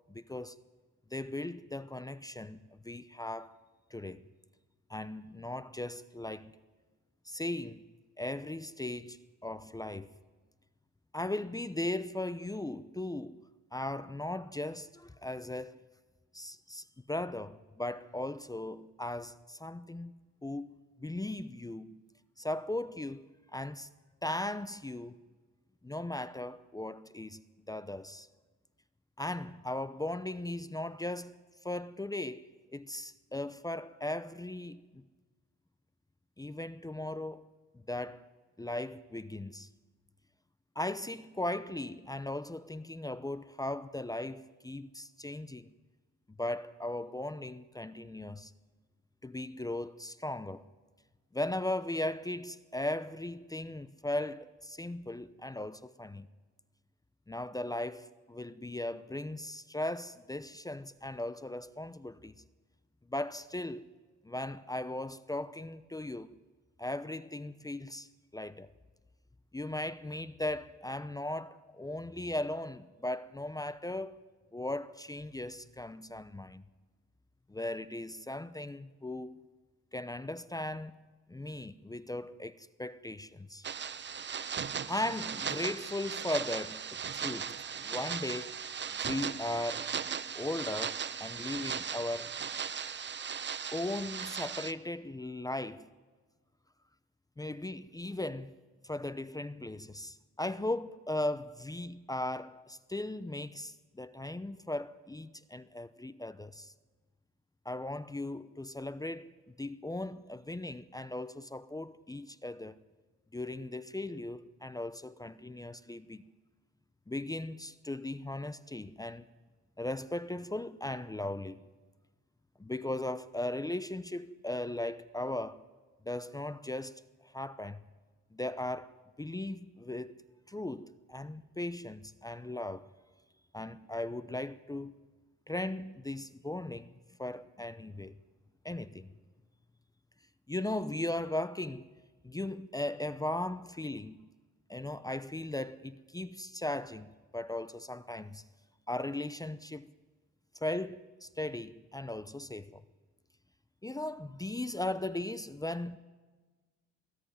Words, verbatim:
because they built the connection we have today, and not just like saying every stage of life I will be there for you too, are not just as a s- s- brother, but also as something who believe you, support you, and stands you no matter what is the others. And our bonding is not just for today; it's uh, for every even tomorrow that life begins. I sit quietly and also thinking about how the life keeps changing, but our bonding continues to be growth stronger. Whenever we are kids, everything felt simple and also funny. Now the life will be a brings stress, decisions, and also responsibilities. But still, when I was talking to you, everything feels lighter. You might meet that I'm not only alone, but no matter what changes comes on mind, where it is something who can understand me without expectations. I'm grateful for that truth. One day we are older and living our own separated life, maybe even for the different places. I hope uh, we are still makes the time for each and every others. I want you to celebrate the own winning and also support each other during the failure and also continuously be, begins to the honesty and respectful and lovely because of a relationship uh, like our does not just happen. They are believed with truth and patience and love, and I would like to trend this bonding for anyway anything. You know, we are working give a, a warm feeling. You know, I feel that it keeps charging, but also sometimes our relationship felt steady and also safer. You know, these are the days when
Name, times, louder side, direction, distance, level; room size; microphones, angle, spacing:
voice 1, 0.1-0.6 1.1-2.6 2.8-3.6 3.9-4.3 4.9-6.5 7.3-7.9 8.2-10.1 11.1-13.4 13.7-15.8 16.3-20.1 20.4-22.0 22.4-23.9 24.2-25.2 25.8-28.3 29.2-31.4 31.6-35.0 36.4-37.4 37.9-38.3 38.6-39.7 40.8-45.7 46.4-48.5 49.2-50.6 51.3-56.3 57.3-62.3 63.1-63.9 64.2-66.3 66.8-68.1 68.3-68.7 69.5-74.1 74.5-76.6 77.5-79.5 79.9-81.0 81.3-83.6 84.9-87.6 87.8-88.6 88.9-89.9 90.4-92.4 93.7-95.9 97.4-98.5 98.8-106.7 107.6-109.3 109.6-112.8 113.3-116.2 117.1-119.2 119.8-121.7 122.6-125.6 126.0-127.8 128.3-132.9 133.5-134.9 135.5-136.9 137.2-138.1 138.6-139.1 140.5-141.9 142.2-144.3 144.7-148.4 148.9-149.9 150.5-152.8 153.8-156.0, left 1 dB, 10° left, 0.7 m, -38 dB
sound 1, 83.6-94.7, right 7 dB, 35° right, 0.9 m, -37 dB
22.0 x 19.5 x 9.9 m
cardioid pair, 90°, 30 cm